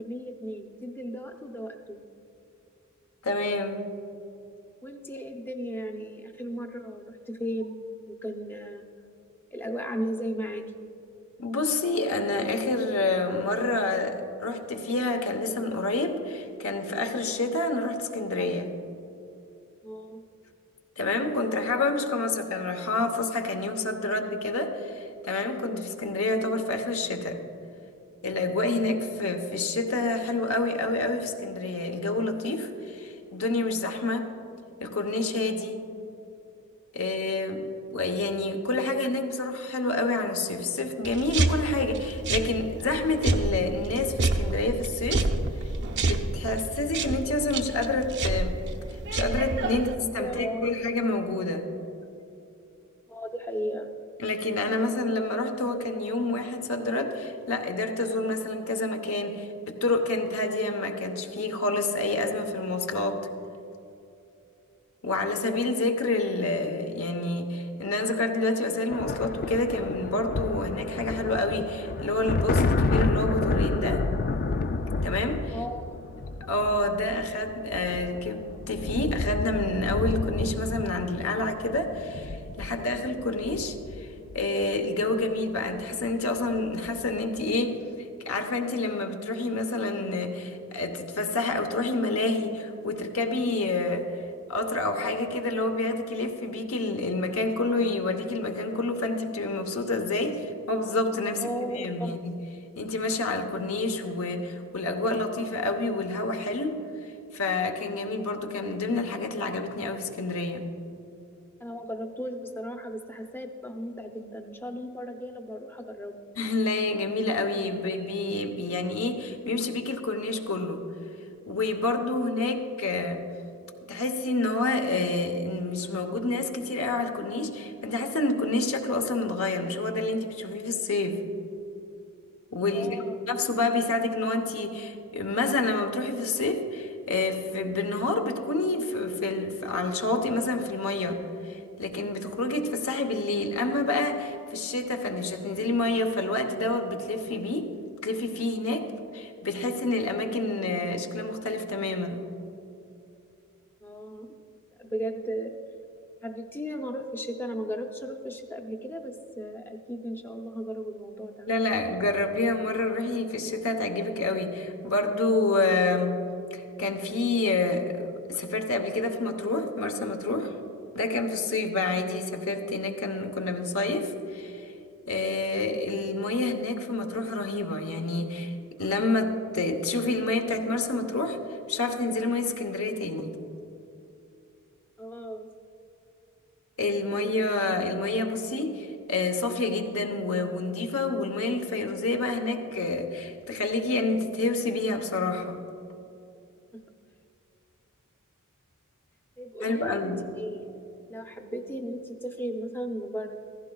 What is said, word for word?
مية جنيه تدي ده وقته وده وقته. تمام. وانتي ايه الدنيا يعني آخر مرة رحت فين وكان آه، الأجواء عاملة ازاي معاكي؟ بصي انا اخر مره رحت فيها كان لسه من قريب، كان في اخر الشتاء. انا رحت اسكندريه. اه. تمام. كنت رايحه بقى مش كمصر، كان رايحه فسحه، كان يوم صد رد كده. تمام. كنت في اسكندريه يعتبر في اخر الشتاء. الاجواء هناك في, في الشتاء حلو قوي قوي قوي. في اسكندريه الجو لطيف، الدنيا مش زحمه، الكورنيش هادي. آه، يعني كل حاجة هناك بصراحة حلوة قوي عن الصيف. الصيف جميل وكل حاجة، لكن زحمة ال- الناس في اسكندرية في الصيف بتحسسك ان انت مثلا مش قادرة ت- مش قادرة ان انت تستمتعي بكل حاجة موجودة. اه دي حقيقة. لكن انا مثلا لما رحت هو كان يوم واحد صد رد، لا قدرت ازور مثلا كذا مكان. الطرق كانت هادية، ما كانش فيه خالص اي ازمة في المواصلات. وعلى سبيل ذكر ال يعني ان انا ذكرت دلوقتي وسائل المواصلات وكده، كان برضو هناك حاجة حلوة قوي، اللي هو الباص الكبير اللي هو بطولين ده. تمام. اه. اه ده اخد آه ركبت فيه، اخدنا من اول الكورنيش مثلا من عند القلعة كده لحد اخر الكورنيش. آه الجو جميل بقى، انت حاسه ان انت اصلا حاسه ان انت ايه، عارفه انت لما بتروحي مثلا آه، تتفسحي او تروحي ملاهي وتركبي آه، قطر او حاجه كده، اللي هو بياخدك يلف بيكي ال- المكان كله، يوريكي المكان كله، فانت بتبقي مبسوطه ازاي. هو بالظبط نفس اه الكلام صح. يعني. انت ماشيه على الكورنيش و... والاجواء لطيفه قوي والهواء حلو. فكان جميل برضو، كان من ضمن الحاجات اللي عجبتني قوي في اسكندريه. انا ما جربتوش بصراحة، بس حاساه بيبقى ممتع جدا، ان شاء الله المرة الجاية لما اروح اجربه. لا هي جميلة قوي. بي بي بي- يعني ايه، بيمشي بيك الكورنيش كله. وبرضو هناك آه، تحسي ان هو آه، إن مش موجود ناس كتير قوي على الكورنيش. انت حاسة ان الكورنيش شكله اصلا متغير، مش هو ده اللي انت بتشوفيه في الصيف. والجو اه. نفسه بقى بيساعدك ان هو انت مثلا لما بتروحي في الصيف آه، في بالنهار بتكوني في, في, ال- في على الشاطئ مثلا في المية، لكن بتخرجي تفسحي بالليل. اما بقى في الشتاء فانت مش هتنزلي مية، فالوقت دوت بتلفي بيه بتلفي فيه هناك، بتحسي ان الاماكن آه، شكلها مختلف تماما. اه بجد حبيبتيني انا اروح في الشتاء، انا ما جربتش اروح في الشتاء قبل كده، بس آه، اكيد ان شاء الله هجرب الموضوع ده. لا لا جربيها مرة، روحي في الشتاء هتعجبك قوي. برضو آه، كان في آه، سافرت قبل كده في مطروح، في مرسى مطروح. ده كان في الصيف بقى عادي، سافرت هناك، كان كنا بنصيف. آه، المياه هناك في مطروح رهيبة يعني. لما ت- تشوفي المياه بتاعت مرسى مطروح مش عارفة تنزلي مياه اسكندرية تاني. اه. المية المية بصي آه، صافية جدا و- ونضيفة. والمياه الفيروزية بقى هناك آه، تخليكي يعني تتهوسي بيها بصراحة. طيب قولي حلو لي قوي. انت لو حبيتي ان انت تسافري مثلا بره،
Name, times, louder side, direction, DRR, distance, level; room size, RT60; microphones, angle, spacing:
voice 1, 0.0-2.0 4.8-7.7 8.1-8.9 9.5-10.6 19.8-20.2 49.7-50.7 53.1-53.9 75.5-76.0 101.3-102.1 111.6-116.2 132.7-133.1 153.8-154.3 154.8-155.6 156.2-161.5 185.0-185.5 196.7-196.8 199.4-200.1 200.4-200.7 201.1-203.4, equal, 10° left, 4 dB, 0.7 m, -35 dB
voice 2, 3.2-3.9 11.4-18.7 21.0-27.4 28.2-34.3 34.8-35.8 36.9-45.3 46.0-48.6 49.1-51.6 54.2-63.2 65.0-74.0 75.0-75.6 76.4-84.1 84.3-87.8 88.2-94.1 94.5-102.3 102.8-106.8 107.3-110.7 116.4-120.8 121.5-123.2 123.9-131.2 132.5-133.0 133.3-147.7 148.0-152.2 161.5-166.2 166.5-170.5 170.9-174.6 175.1-181.4 181.7-183.3 186.8-195.6 199.6-200.3, left 2 dB, 70° left, 5 dB, 1.0 m, -28 dB
sound 1, 41.0-49.9, right 2 dB, 55° right, 0.7 m, -29 dB
sound 2, 68.9-84.6 85.8-86.1 86.3-87.0, left 3 dB, 45° left, 0.4 m, -30 dB
15.5 x 15.0 x 2.3 m, 2.7 s
head